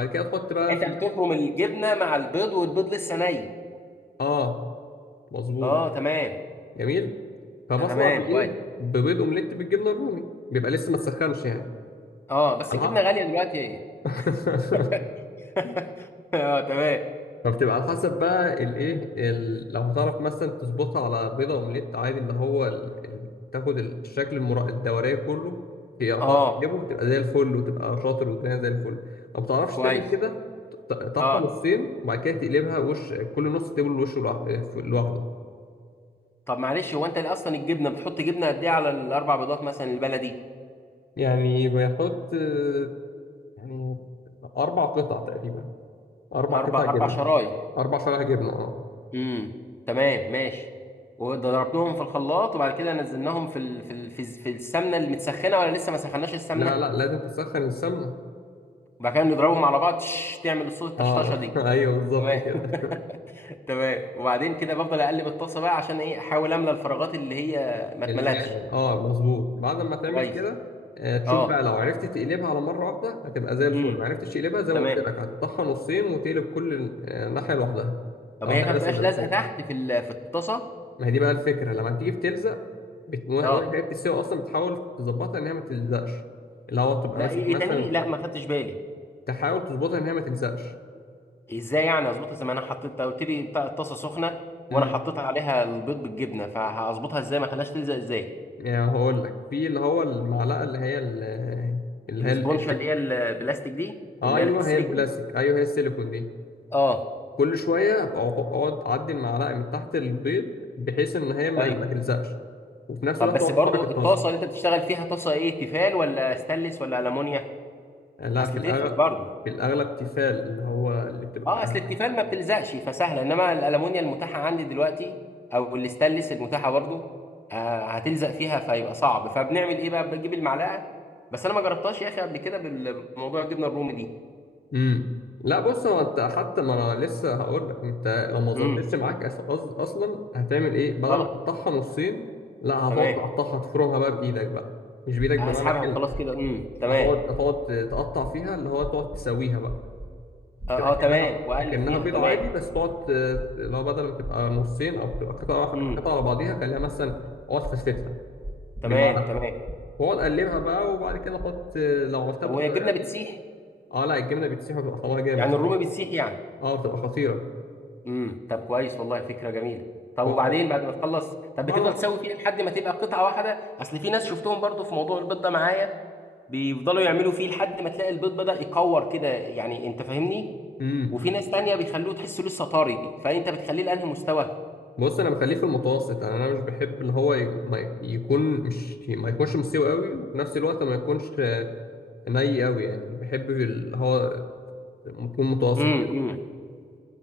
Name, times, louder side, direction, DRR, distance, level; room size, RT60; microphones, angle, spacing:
voice 1, 0.0-0.9 4.2-4.6 5.3-5.8 6.8-7.1 7.7-8.5 8.8-11.6 12.7-12.9 14.0-14.9 15.6-15.7 17.4-25.6 26.0-29.0 29.3-30.3 30.9-35.3 41.2-42.9 43.6-44.0 44.5-45.7 46.3-47.1 47.8-48.7 56.5-58.2 61.0-62.9 68.1-70.6 71.0-77.9 78.4-79.3 81.0-82.6 83.1-86.2 86.7-87.9 89.3-90.7 94.7-94.9 98.6-102.6 104.2-106.3 107.4-112.3 112.9-114.1 118.2-118.9 119.5-121.8 134.7-135.1 135.4-142.3 142.6-144.6 145.1-146.0 146.9-149.7 150.8-151.3 151.7-157.2 157.5-158.0 158.8-159.2 160.0-163.1 163.9-165.5 166.6-167.5 170.3-170.4 171.6-172.0 180.8-181.2 185.0-191.7 192.2-194.4 195.0-195.9, left 4 dB, 65° left, 7 dB, 0.8 m, -26 dB
voice 2, 0.7-3.5 5.6-6.4 7.8-8.5 12.3-13.8 14.2-14.3 14.9-15.0 15.6-16.1 16.3-17.1 26.2-26.5 29.8-30.0 31.2-31.4 36.5-40.4 46.5-47.6 49.1-49.5 49.9-50.7 51.2-56.7 59.0-61.5 62.2-62.4 62.7-63.0 63.4-68.5 70.1-70.3 71.3-71.5 73.7-74.0 74.7-75.0 78.4-80.6 83.4-83.6 87.2-88.7 91.5-94.4 94.7-98.3 102.2-104.0 104.2-105.0 106.7-107.0 111.6-111.8 113.2-117.5 118.6-119.2 121.4-125.1 125.5-127.0 127.5-130.8 131.3-134.1 138.5-138.8 141.1-141.3 142.9-143.2 145.4-147.1 150.7-152.4 155.7-156.0 158.8-159.5 162.4-163.3 165.4-166.4 168.0-169.8 170.2-171.3 171.6-175.9 176.5-180.5 181.1-184.5 195.8-196.4, left 2 dB, 15° left, 6 dB, 0.9 m, -26 dB
sound 1, 145.2-145.6 146.1-146.5 147.0-147.5 147.9-148.3 148.8-149.2 149.7-150.1 150.6-151.0 151.5-152.0 152.4-152.9 153.3-153.9 154.2-154.7 155.1-156.3 156.8-157.2 157.6-158.1 158.4-158.9 159.3-159.8 160.2-160.7 161.1-161.5, right 1 dB, 30° right, 1.4 m, -34 dB
17.5 x 6.6 x 7.5 m, 2.2 s
wide cardioid pair, 60°, 17 cm